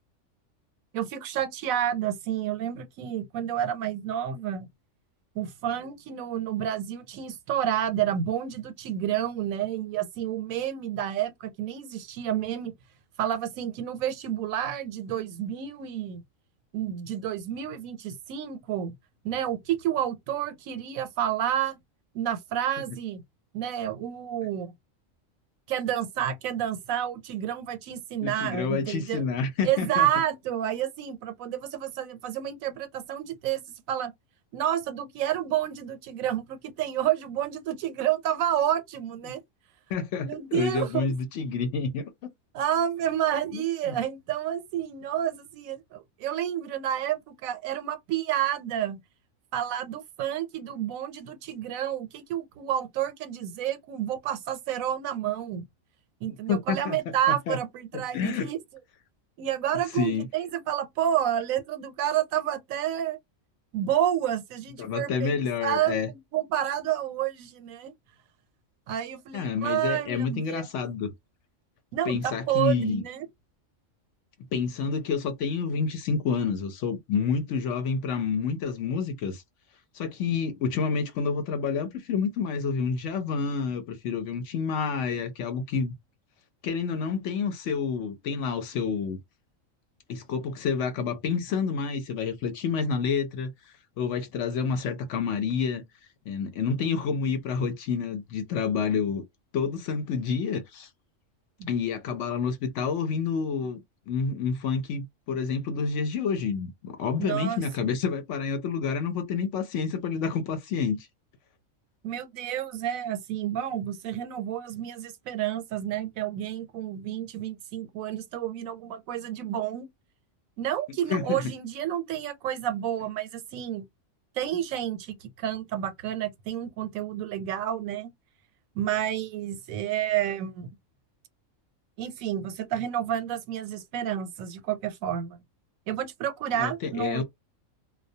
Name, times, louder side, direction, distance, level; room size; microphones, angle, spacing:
voice 1, 0.9-4.7 5.3-12.7 13.2-16.2 16.7-18.9 19.2-21.8 22.1-23.2 23.5-24.7 25.7-29.2 29.6-33.6 33.9-34.1 34.5-39.4 40.2-41.1 42.5-49.0 49.5-55.7 56.2-58.6 59.4-63.2 63.7-67.9 68.9-70.7 71.9-73.3 101.6-101.7 107.2-107.7 112.0-119.9 120.6-123.8 124.3-128.1 128.7-130.7 132.0-135.4 135.9-137.2, right 11 dB, 85° right, 1.0 m, -30 dB
voice 2, 28.2-30.1 39.9-42.0 43.5-44.0 56.5-57.0 57.3-57.6 58.1-58.5 59.9-60.3 64.8-66.1 69.3-71.1 72.1-73.0 74.5-79.4 79.9-85.9 86.6-89.2 90.1-93.5 94.0-95.8 96.3-99.2 99.5-100.9 101.7-111.0 121.1-121.4 136.5-137.2, left 5 dB, 70° left, 0.8 m, -29 dB
2.2 x 2.2 x 2.6 m
omnidirectional pair, 1.4 m